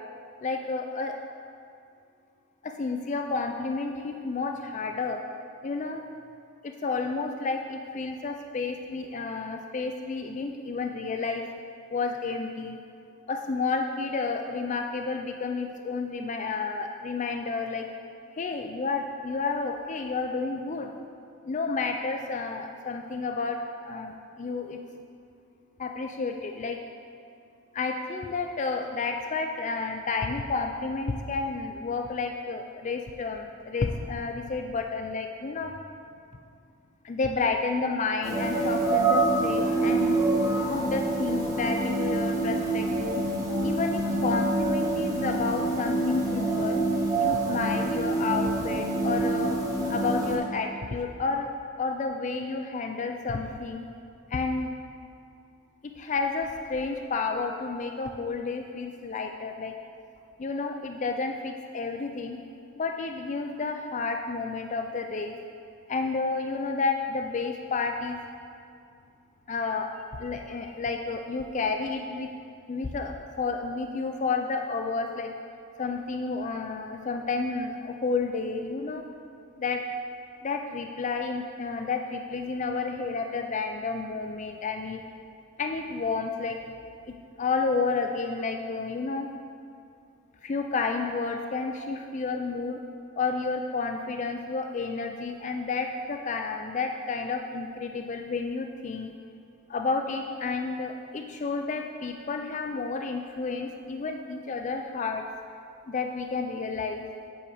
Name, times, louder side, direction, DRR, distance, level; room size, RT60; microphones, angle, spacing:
voice 1, 0.4-1.1 2.6-5.2 5.6-6.0 6.6-11.5 11.9-12.8 13.3-17.9 18.4-20.9 21.4-24.8 25.8-26.8 27.7-35.7 37.0-40.2 40.7-43.2 43.6-46.8 47.2-49.6 49.9-51.5 51.8-53.8 54.3-54.7 55.8-59.7 60.4-62.4 62.8-65.4 65.9-68.2 69.5-69.9 70.2-72.3 72.7-75.3 75.8-79.0 79.6-79.8 80.4-85.0 85.6-86.6 87.1-89.3 90.4-92.8 93.2-99.1 99.7-105.2 105.9-107.1, left 4 dB, 35° left, 4 dB, 0.4 m, -31 dB
sound 1, 38.2-50.4, right 2 dB, 15° right, 1.1 m, -26 dB
9.2 x 7.9 x 3.5 m, 2.4 s
head